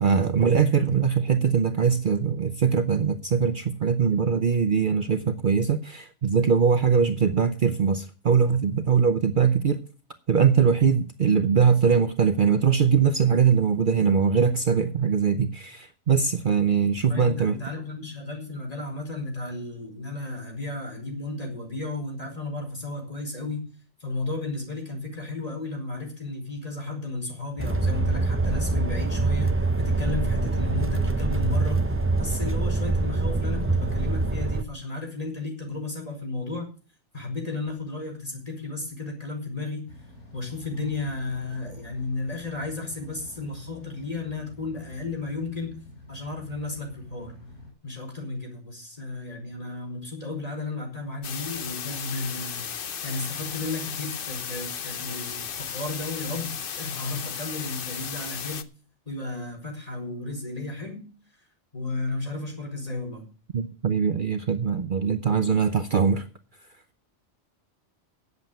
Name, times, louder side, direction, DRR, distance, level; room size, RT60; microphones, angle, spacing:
voice 1, 0.0-9.8 10.3-17.6 63.5-66.2, right 6 dB, 50° right, 9 dB, 0.9 m, -22 dB
voice 2, 17.1-23.6 24.0-31.8 32.2-36.7 37.1-39.8 40.3-45.8 46.1-47.3 47.8-52.7 53.0-58.6 59.1-61.0 61.7-63.2, left 3 dB, 30° left, 1 dB, 4.8 m, -33 dB
sound 1, 27.6-34.6, right 3 dB, 15° right, 0.5 m, -25 dB
sound 2, 39.9-47.7, left 2 dB, 75° left, 4.5 m, -48 dB
sound 3, 51.2-58.6, left 7 dB, 55° left, 0.9 m, -35 dB
9.3 x 8.0 x 8.9 m, 0.38 s
omnidirectional pair, 1.2 m